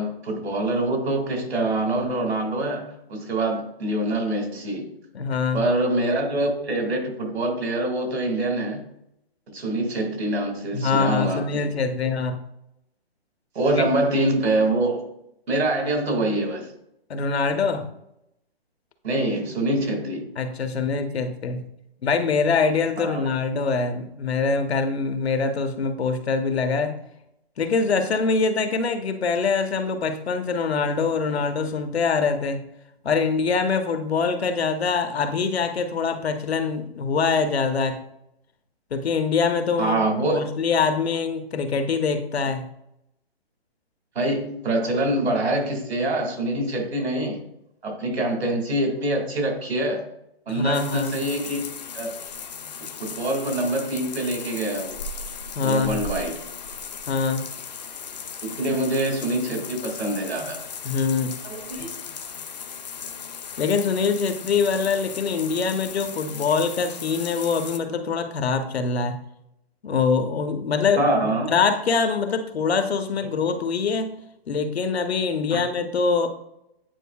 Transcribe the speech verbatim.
Footballer वो तो Cristiano Ronaldo है, उसके बाद लियोनेल मेसी। हाँ पर मेरा जो फेवरेट फुटबॉल प्लेयर है वो तो इंडियन है, सुनील छेत्री नाम से हाँ सुना हाँ होगा आपने। सुनील छेत्री हाँ। वो नंबर तीन पे है वो, मेरा आइडियल तो वही है बस। रोनाल्डो। नहीं, सुनील छेत्री। अच्छा सुनील छेत्री। भाई मेरा आइडियल तो हाँ रोनाल्डो है। मेरे घर मेरा तो उसमें पोस्टर भी लगा है। लेकिन असल में ये था कि ना कि पहले ऐसे हम लोग बचपन से रोनाल्डो रोनाल्डो सुनते आ रहे थे, और इंडिया में फुटबॉल का ज़्यादा अभी जाके थोड़ा प्रचलन हुआ है ज़्यादा, क्योंकि इंडिया में तो हाँ वो मोस्टली आदमी क्रिकेट ही देखता है। भाई प्रचलन बढ़ा है किससे यार, सुनील छेत्री नहीं, अपनी कैप्टेंसी इतनी अच्छी रखी है, बंदा हाँ इतना हाँ सही है कि अ, फुटबॉल को नंबर तीन पे लेके गया है वो, पूरे हाँ वर्ल्ड वाइड। हाँ। इसलिए मुझे सुनील छेत्री पसंद है ज्यादा। हम्म। लेकिन सुनील छेत्री वाला, लेकिन इंडिया में जो फुटबॉल का सीन है वो अभी मतलब थोड़ा खराब चल रहा है। ओ, ओ, मतलब हाँ हाँ खराब क्या, मतलब थोड़ा सा उसमें ग्रोथ हुई है, लेकिन अभी इंडिया में तो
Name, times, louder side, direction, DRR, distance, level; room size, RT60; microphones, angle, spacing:
voice 1, 0.0-4.9 5.5-8.9 9.5-11.7 13.6-15.0 15.5-16.7 19.0-20.3 22.4-22.5 23.0-23.3 39.8-40.5 44.2-47.4 47.8-50.0 50.5-51.6 51.9-52.1 53.0-55.0 55.6-56.4 58.4-60.6 61.4-61.9 71.0-71.5 75.5-75.6, right 1 dB, 85° right, 2 dB, 2.1 m, -25 dB
voice 2, 5.1-5.6 10.7-12.4 13.8-13.9 17.1-17.9 20.4-21.6 22.0-26.9 27.6-32.6 33.0-38.0 38.9-42.7 50.5-51.1 55.5-56.0 57.1-57.5 60.8-61.4 63.6-69.2 69.8-71.1 71.5-74.1 74.5-76.3, left 5 dB, 85° left, 7 dB, 1.0 m, -24 dB
sound 1, 50.7-67.8, left 6 dB, 45° left, 0.5 m, -37 dB
9.1 x 4.6 x 2.3 m, 0.80 s
hypercardioid pair, 175°, 31 cm